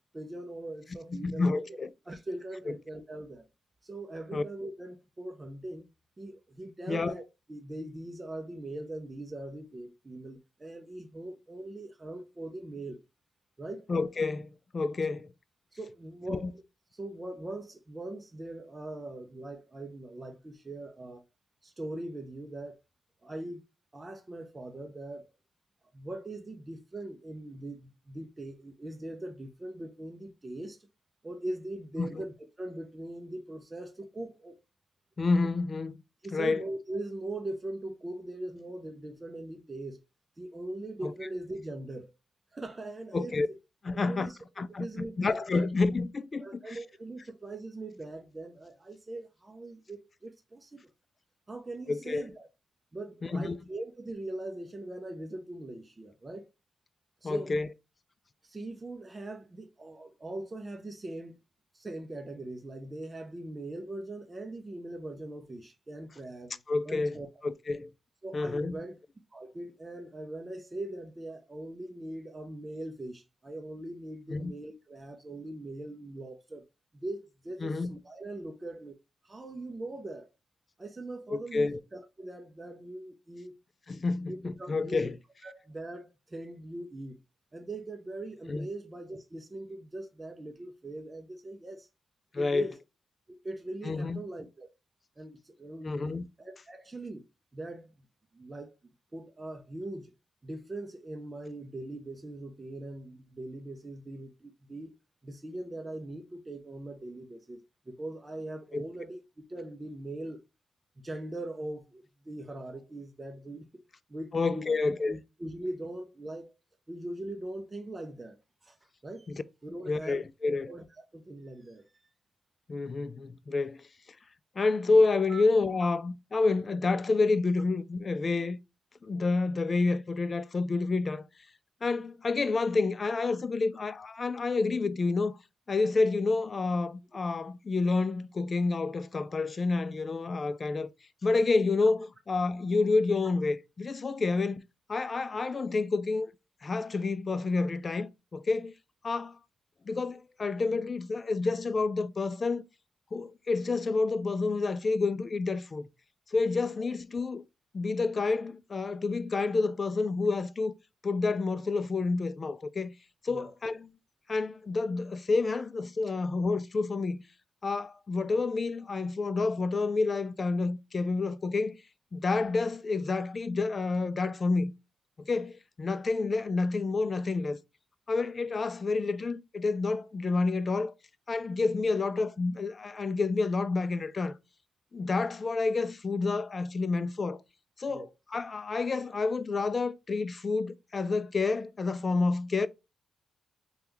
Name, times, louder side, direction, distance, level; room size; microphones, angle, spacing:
voice 1, 0.1-1.6 2.1-3.5 3.8-5.9 6.2-7.2 7.5-13.0 13.6-13.9 15.7-16.6 16.9-21.2 21.6-22.8 23.2-23.6 23.9-25.2 25.9-30.9 31.2-34.6 36.2-40.0 40.4-42.1 42.5-43.6 43.9-44.4 44.8-45.7 46.4-50.9 51.5-52.5 52.9-56.5 57.2-57.5 58.4-61.4 61.7-66.6 66.8-67.3 68.2-69.0 69.3-76.6 76.9-79.0 79.2-80.3 80.8-83.5 84.2-85.1 85.4-87.2 87.5-91.9 92.3-92.8 93.4-94.7 95.2-97.2 97.5-97.9 98.3-98.7 99.1-100.1 100.4-104.9 105.2-107.6 107.9-110.4 111.0-113.7 114.1-116.5 116.9-118.4 118.6-118.8 119.0-119.3 119.6-120.3 120.7-120.8 121.1-122.0 125.3-125.4 144.2-144.3 156.8-156.9 163.3-163.5 187.9-188.1, right 1 dB, 25° right, 0.5 m, -41 dB
voice 2, 1.1-1.9 4.3-4.4 6.9-7.1 13.9-15.3 16.3-16.5 32.0-32.2 35.2-36.0 36.3-36.6 43.1-43.5 43.8-44.3 44.6-44.9 45.2-46.8 51.9-52.3 53.2-53.6 57.2-57.7 66.7-67.9 68.3-68.7 74.3-74.5 77.6-77.9 81.3-81.8 83.9-85.1 88.5-88.7 92.3-92.7 93.9-94.2 95.8-96.2 108.7-108.8 114.3-115.1 119.3-119.4 119.9-120.7 122.7-123.8 124.6-128.6 129.0-131.2 131.8-135.4 135.7-140.9 141.2-144.6 144.9-146.3 146.6-148.7 149.0-149.4 149.9-152.6 153.1-155.9 156.3-157.4 157.7-160.7 161.0-162.9 163.2-163.9 164.3-167.2 167.6-171.8 172.1-174.7 175.3-177.6 178.1-180.9 181.3-184.3 184.9-187.4 187.8-188.1 188.3-192.7, left 3 dB, 40° left, 0.3 m, -29 dB
3.3 x 2.3 x 3.1 m
cardioid pair, 70°, 0 cm